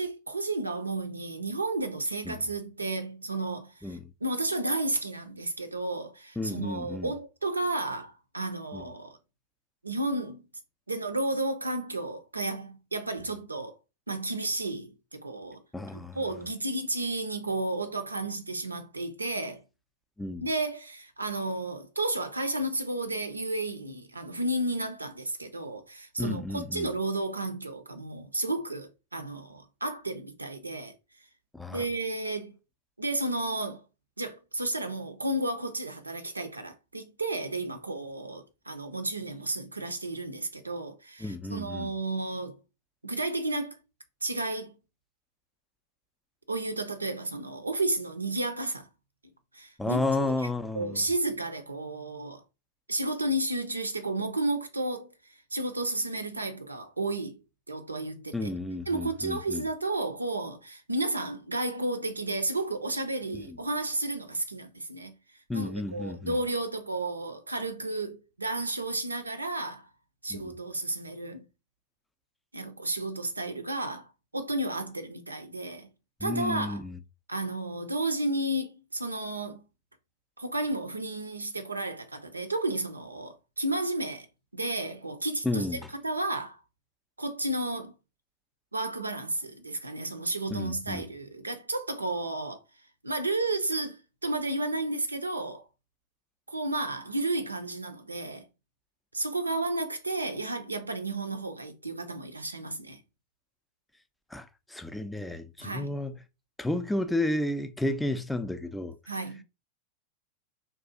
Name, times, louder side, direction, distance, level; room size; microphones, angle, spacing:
voice 1, 0.0-9.2 9.8-10.5 10.9-13.8 14.1-15.6 15.9-19.6 20.4-30.9 31.7-32.6 33.0-33.8 34.2-42.6 43.0-43.8 44.2-44.7 46.5-48.9 49.5-52.4 52.9-55.1 55.5-57.4 57.7-58.5 58.9-65.1 65.5-69.9 70.2-71.4 72.5-74.1 74.3-75.9 76.2-76.8 77.3-79.6 80.4-84.3 84.5-85.7 86.0-86.6 87.2-87.9 88.7-92.6 93.0-95.6 96.5-98.4 99.1-103.0 105.6-106.0 109.1-109.4, right 2 dB, 80° right, 0.5 m, -32 dB
voice 2, 6.4-7.1 8.7-8.8 15.7-16.2 20.2-20.4 26.2-26.9 31.5-31.8 41.2-41.9 49.8-51.1 58.3-59.7 63.3-63.6 65.5-66.4 70.3-70.6 76.2-77.0 85.4-85.9 90.5-91.0 104.3-106.2 106.6-108.9, left 2 dB, 5° left, 0.3 m, -32 dB
2.6 x 2.3 x 3.7 m
figure-of-eight pair, 90°, 0 cm